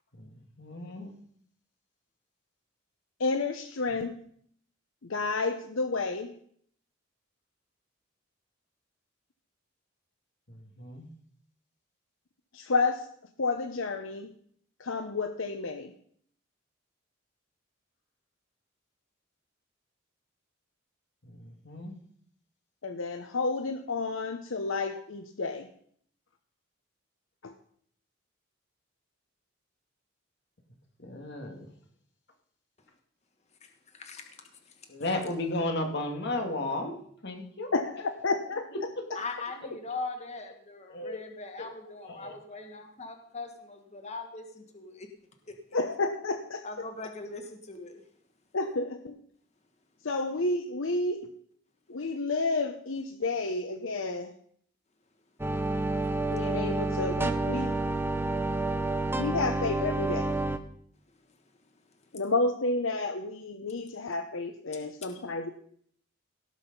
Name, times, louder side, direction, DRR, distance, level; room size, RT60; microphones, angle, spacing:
voice 1, 0.1-1.1 10.5-11.1 21.2-21.9 31.0-31.7 34.9-37.0 37.2-37.7 38.7-39.1 40.9-41.2 41.6-41.7 42.0-42.4, left 2 dB, 55° left, 4 dB, 2.2 m, -34 dB
voice 2, 3.2-4.2 5.0-6.3 12.5-13.1 13.4-14.3 14.8-15.9 22.8-25.7 27.4-27.5 37.7-38.7 45.7-46.6 48.5-49.2 50.0-51.2 51.9-54.3 56.2-58.0 59.2-60.3 62.1-65.5, left 3 dB, 75° left, 7 dB, 0.8 m, -30 dB
voice 3, 33.9-34.3 34.7-34.8 39.1-45.1 45.5-45.8 46.6-48.0, left 3 dB, 35° left, 5 dB, 1.4 m, -40 dB
sound 1, 55.4-60.6, right 2 dB, 10° right, 0.8 m, -29 dB
17.5 x 6.3 x 5.4 m, 0.63 s
head